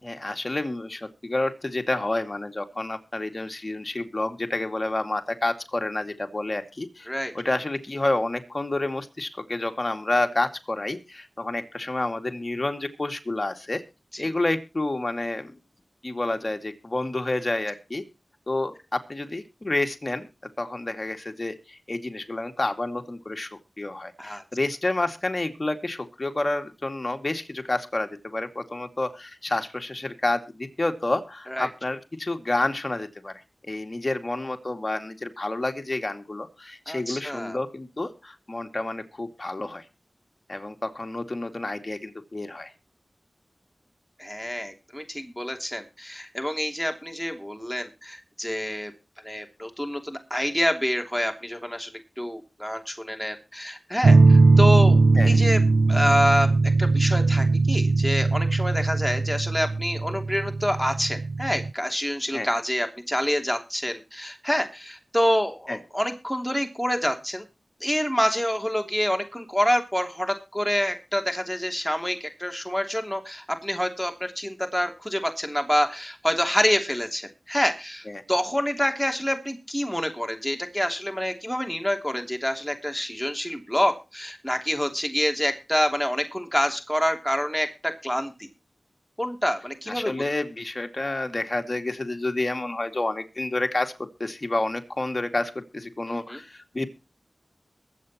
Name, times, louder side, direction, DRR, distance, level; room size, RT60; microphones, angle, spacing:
voice 1, 0.0-7.1 7.3-13.8 14.2-15.6 16.0-18.0 18.5-20.3 20.6-23.5 23.8-33.3 33.7-39.8 40.5-42.7 55.2-55.4 62.3-62.5 65.7-65.8 78.1-78.2 89.9-96.9, left 2 dB, 40° left, 6 dB, 2.3 m, -29 dB
voice 2, 36.9-37.6 44.2-48.9 49.2-51.9 52.2-55.0 55.2-55.6 55.9-67.4 67.8-88.3 89.2-90.2 96.1-96.4, equal, ahead, 4 dB, 3.0 m, -27 dB
sound 1, 54.0-61.7, right 3 dB, 85° right, 0.7 m, -19 dB
22.5 x 8.4 x 3.0 m, 0.30 s
cardioid pair, 40°, 0 cm